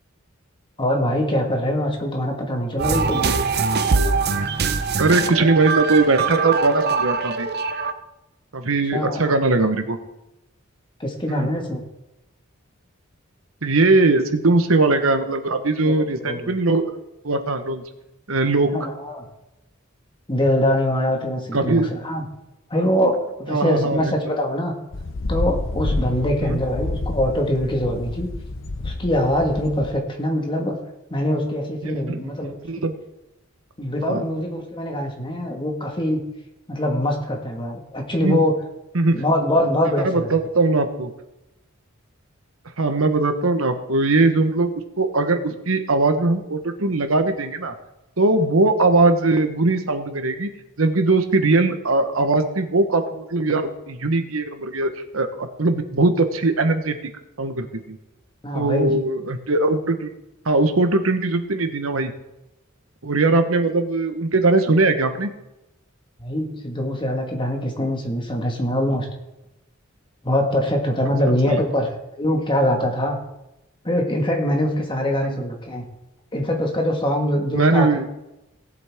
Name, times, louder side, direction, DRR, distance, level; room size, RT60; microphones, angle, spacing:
voice 1, 0.8-3.4 8.9-9.3 11.0-11.9 15.8-16.5 18.7-19.3 20.3-22.3 22.7-24.7 25.3-28.3 28.8-30.8 31.1-32.6 33.8-36.2 36.7-38.6 39.1-40.3 58.4-59.0 66.2-69.1 70.2-71.9 72.2-73.2 73.8-75.9 76.3-78.0, left 1 dB, 25° left, 2 dB, 1.9 m, -23 dB
sound 1, 2.8-7.9, right 4 dB, 50° right, 0.7 m, -22 dB
voice 2, 5.0-7.5 8.5-10.0 11.3-11.5 13.6-17.0 17.2-17.8 18.3-18.7 21.5-21.9 23.5-24.2 26.4-26.6 31.8-32.9 34.0-34.2 38.2-38.4 38.9-39.2 40.0-41.1 42.8-44.7 45.0-47.7 48.2-50.5 50.8-57.0 57.4-58.0 58.5-60.1 60.4-62.1 63.0-65.3 71.5-71.6 75.2-75.4 77.5-78.1, right 2 dB, 85° right, 8 dB, 1.2 m, -20 dB
sound 2, 24.9-29.9, left 2 dB, 65° left, 0.9 m, -28 dB
17.5 x 7.9 x 3.7 m, 0.92 s
head